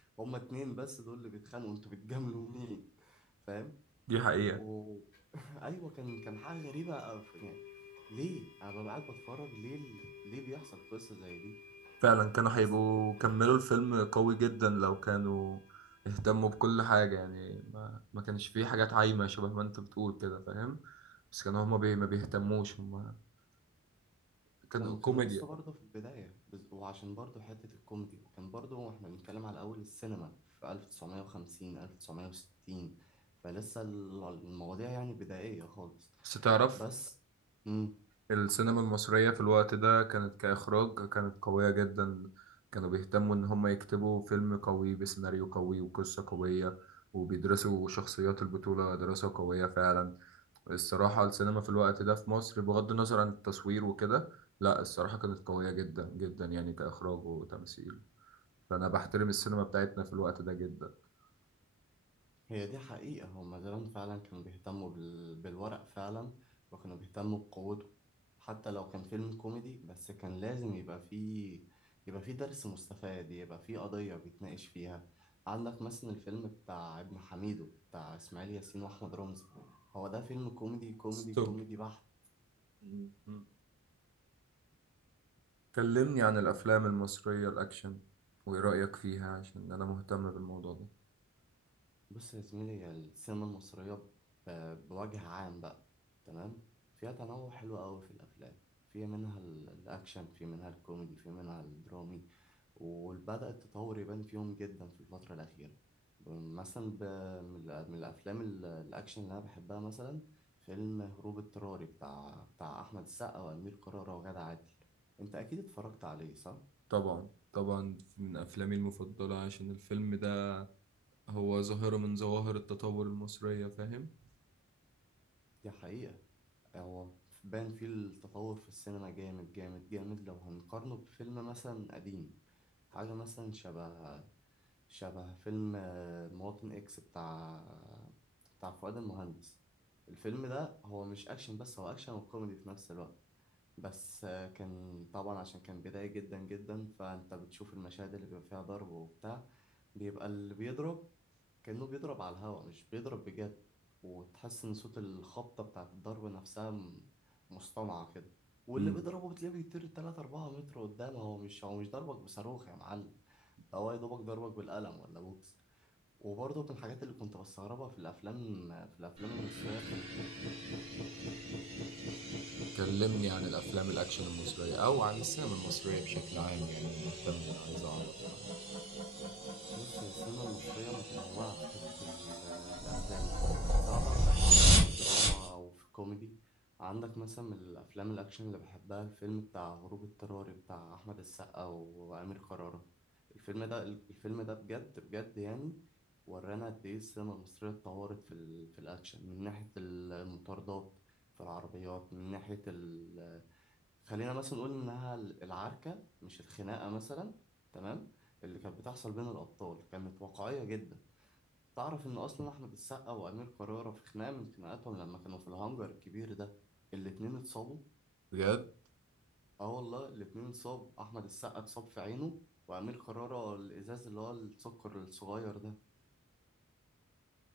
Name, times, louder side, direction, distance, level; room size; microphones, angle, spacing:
voice 1, 0.0-3.7 4.6-5.0 5.3-7.6 8.1-11.6 24.8-25.6 25.9-35.9 36.2-36.5 36.8-37.0 37.6-37.9 62.5-66.3 66.7-67.9 68.4-82.0 92.1-94.0 94.5-95.8 96.3-96.6 97.0-98.6 98.9-105.7 106.3-110.2 110.6-114.6 115.2-116.6 125.6-126.2 126.7-132.3 132.9-134.2 134.9-138.1 138.6-139.5 140.1-143.1 143.8-149.6 149.9-151.0 151.6-153.5 154.0-157.1 157.5-158.3 158.7-165.5 166.2-170.1 179.8-183.4 183.8-186.3 186.8-192.8 193.3-195.7 196.3-200.9 201.4-203.7 204.1-207.3 207.7-208.0 208.4-211.0 211.8-216.5 216.9-217.8 219.6-222.4 222.7-225.7, right 1 dB, 5° right, 0.5 m, -45 dB
voice 2, 4.1-4.6 12.0-23.2 24.7-25.4 36.2-36.8 38.3-46.9 47.1-50.4 50.7-54.2 54.6-58.0 58.7-60.9 81.4-81.5 82.8-83.4 85.7-88.0 88.5-90.9 116.9-120.7 121.3-124.1 158.8-159.0 172.7-178.5 218.3-218.7, right 6 dB, 75° right, 0.4 m, -33 dB
sound 1, 5.1-5.2 6.1-17.7, left 5 dB, 45° left, 1.3 m, -56 dB
sound 2, 169.2-185.5, right 1 dB, 25° right, 1.0 m, -35 dB
4.3 x 2.6 x 3.3 m
head